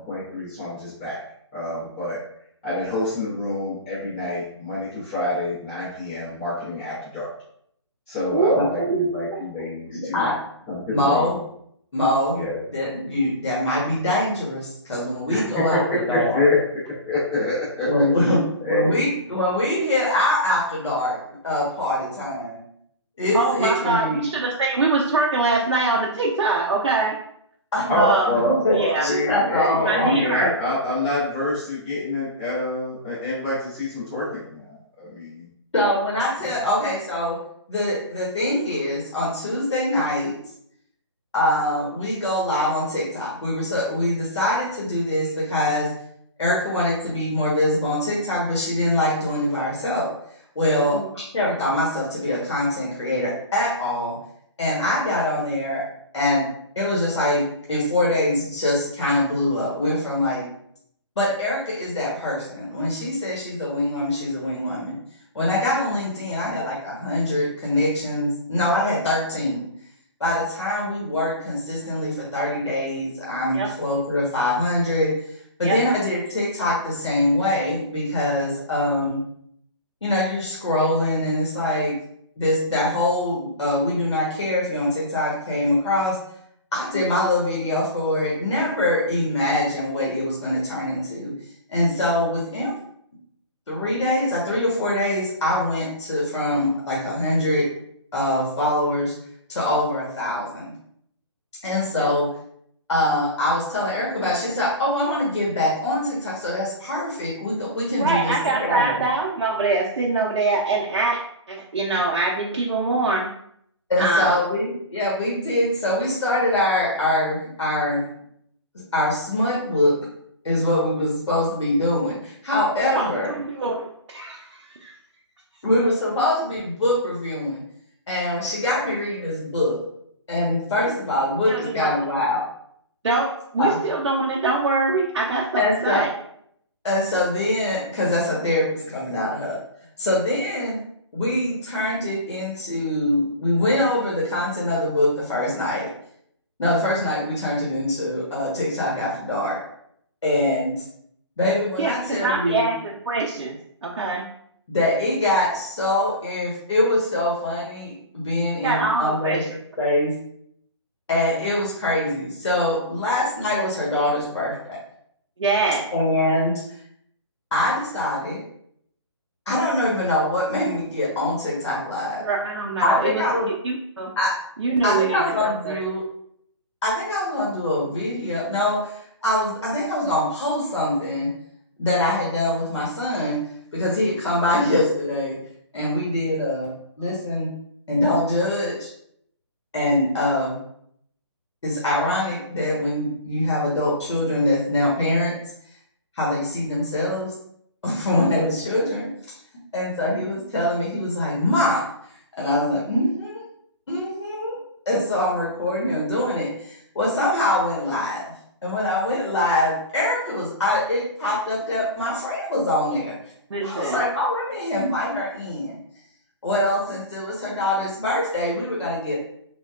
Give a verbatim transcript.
twenty-three songs is back. Um, but I've been hosting the room every night, Monday through Friday, nine p m, Marketing After Dark. So I would like to Ooh, invite you ladies I to come to the Mo, room. Mo, Yes. that you that might be dangerous because when we go after dark, when we, when Hey, we when we hit our after dark uh party time, it's Oh my it can God, be you should have seen. We was twerking last night on the TikTok. Okay. oh Uh, well, well. I yeah, mean, hey, I I oh mean, I, did. I I'm not averse to getting an, uh, an invite to see some twerking now. I mean, so when I tell okay, so the the thing is on Tuesday nights. Uh, we go live on TikTok. We were so we decided to do this because Erica wanted to be more visible on TikTok, but she didn't like doing it by herself. Well, never thought myself to be a content creator at all, and I got on there, and it was just like in four days, it just kind of blew up. Went from like but Erica is that person. When she says she's a wing woman, she's a wing woman. When I got on LinkedIn, I had like a hundred connections. No, I had thirteen. By the time we worked consistently for thirty days, I'm Yep. closer to five hundred. But Yep. then I did TikTok the same way because, um, you know, you're scrolling and it's like this, that whole, uh, we do not care if you're on TikTok came across. I did my little video for it, never imagined what it was going to turn into. And so within three days, or three or four days, I went to from like a hundred uh, followers to over a thousand. And so uh, I was telling Erica about it. She said, "Oh, I want to get back on TikTok, so that's perfect. We go, we can do Right. I this got five together." thousand over there, sitting over there, and I, I, you know, I just keep them warm. And so Um, we, yeah, we did. So we started our our our our smut book is what we was supposed to be doing. However, we were supposed to be book reviewing, and she got me reading this book. And first of all, the book still is kind of doing it. wild. Don't. We Uh, still doing it. Don't worry. I got stuff and to so, say. and so then, because that's a therapist coming out of her. So then we turned it into. We went over the content of the book the first night. No, the first night we turned it into uh, TikTok After Dark. And baby, when I Kelly, tell stop be you asking questions. Okay. that it got so if it was so funny being Got in all the on that questions. space and it was crazy. So last night was her daughter's birthday. Yes. And I decided I don't even know what made me get on TikTok live. Girl, I don't I know. It think was I was you. You knew, I, you I knew we think I was needed to gonna upgrade. do I think I was gonna do a video. No, I was. I think I was gonna post something that I had done with my son because he had come by yesterday and we did a listen and don't judge. And um, it's ironic that when you have adult children that's now parents, how they see themselves from when they was children. And so he was telling me, he was like, "Ma," and I was like, "Mm-hmm, mm-hmm." And so I'm recording him doing it. Well, somehow I went live, and when I went live, Erica was, I it popped up that my friend was on there. I was Listen. like, "Oh, let me invite her in." Well, since it was her daughter's birthday, we were gonna get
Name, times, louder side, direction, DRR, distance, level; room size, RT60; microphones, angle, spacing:
voice 1, 0.1-1.2 1.5-2.2 2.6-7.3 8.1-10.3 10.7-11.4 12.3-12.6 15.3-16.6 17.1-18.1 18.6-19.1 27.9-35.5 36.4-36.5, left 1 dB, 10° left, -13 dB, 0.5 m, -26 dB
voice 2, 8.3-9.4 23.3-27.2 28.0-28.3 28.7-29.1 29.8-30.5 50.7-51.1 73.5-73.7 75.6-75.8 102.0-102.1 108.0-111.2 111.5-113.3 114.0-114.4 123.0-124.9 131.5-131.9 133.0-136.1 151.8-154.3 158.6-159.4 165.4-165.9 172.2-174.1 174.6-175.8 213.5-214.0, right 3 dB, 80° right, -4 dB, 0.5 m, -24 dB
voice 3, 9.9-10.3 10.9-11.4 11.9-12.4 12.7-16.4 17.9-21.2 21.4-22.6 23.2-24.2 27.7-28.0 28.3-28.7 29.0-30.7 35.7-37.4 37.7-40.3 41.3-45.9 46.4-50.1 50.5-54.2 54.6-55.8 56.1-56.4 56.7-60.5 61.2-65.0 65.3-69.6 70.2-75.1 75.6-79.2 80.0-81.9 82.4-86.2 86.7-91.3 91.7-92.8 93.7-97.7 98.1-99.1 99.5-100.7 101.6-102.3 102.9-109.0 113.9-118.1 118.9-119.9 120.4-123.3 125.6-127.6 128.1-129.8 130.3-132.4 133.6-133.8 135.6-136.0 136.8-139.6 140.0-140.8 141.1-145.9 146.6-149.6 150.2-150.8 151.4-152.7 154.7-159.4 159.8-160.1 161.1-164.8 165.9-166.8 167.5-168.4 169.5-172.2 172.8-173.5 174.2-174.4 174.8-176.0 176.8-181.3 181.8-183.4 183.7-185.4 185.7-187.5 187.9-188.9 189.7-190.6 191.6-195.3 196.1-197.3 197.8-199.4 199.7-201.8 202.4-203.4 203.9-204.6 204.9-208.2 208.6-213.1 213.6-215.8 216.4-219.2, left 1 dB, 70° left, -5 dB, 1.1 m, -23 dB
3.4 x 2.2 x 2.3 m, 0.69 s
hypercardioid pair, 165°, 15 cm